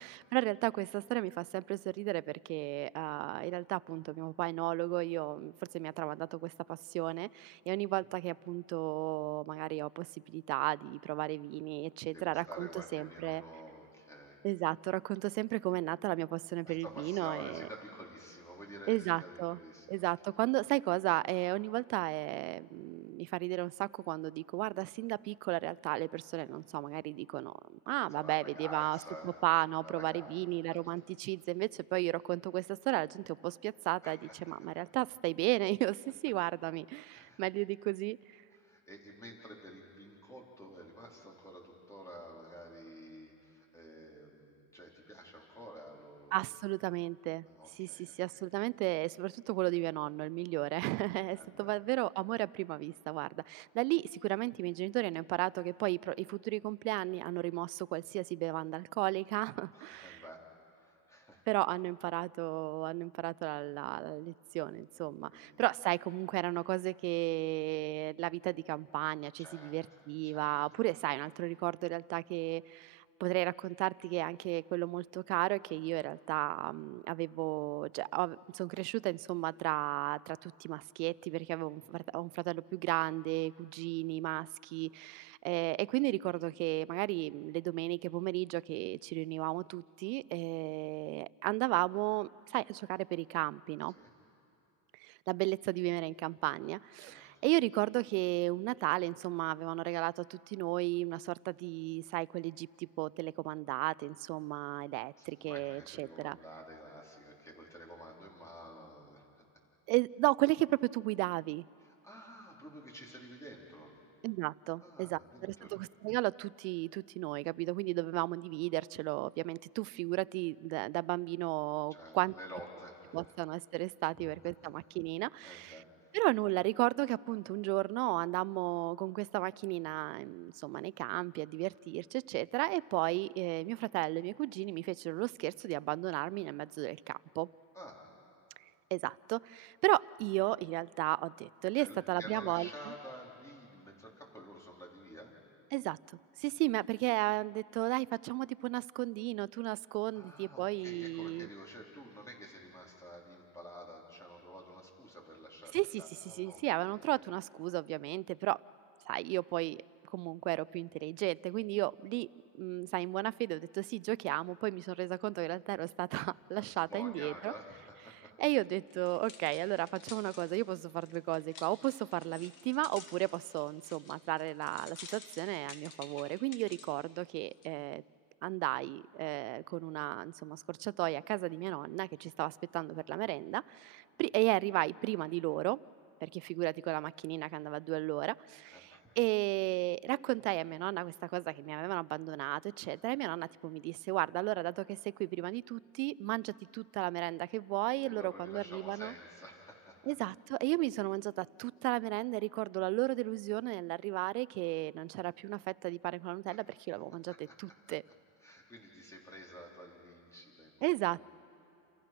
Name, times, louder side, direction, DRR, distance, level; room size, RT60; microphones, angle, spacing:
voice 1, 0.0-13.4 14.4-17.7 18.9-19.6 19.9-27.5 27.9-29.0 29.2-34.2 34.5-38.2 46.3-47.5 47.8-60.2 61.5-93.9 95.0-106.4 109.9-111.6 114.2-122.3 123.1-125.8 126.1-137.5 138.9-142.7 145.7-146.0 146.4-151.5 155.7-156.0 156.4-158.6 159.1-159.8 160.1-162.3 162.6-167.5 168.4-178.0 178.4-185.8 186.2-199.1 200.1-208.0 210.8-211.3, right 24 dB, 75° right, 22 dB, 0.5 m, -34 dB
voice 2, 12.0-14.4 16.6-20.1 20.3-20.4 28.1-29.4 29.8-30.9 34.0-34.1 37.1-37.4 38.5-46.4 47.4-48.4 51.3-51.7 59.7-60.4 60.7-61.4 64.9-65.6 69.4-69.8 70.2-70.7 81.8-81.9 93.9-94.1 97.0-97.3 105.2-109.3 111.8-113.9 114.8-115.8 121.9-123.2 125.4-126.2 137.7-138.1 141.7-145.3 150.1-157.0 166.5-167.9 176.7-176.8 188.7-189.1 198.0-200.1 206.5-206.6 207.3-207.9 208.4-211.3, equal, 5° left, -1 dB, 3.9 m, -51 dB
sound 1, 168.9-176.9 177.5-177.7, left 6 dB, 45° left, 2.6 m, -52 dB
29.0 x 29.0 x 6.0 m, 2.8 s
supercardioid pair, 135°, 43 cm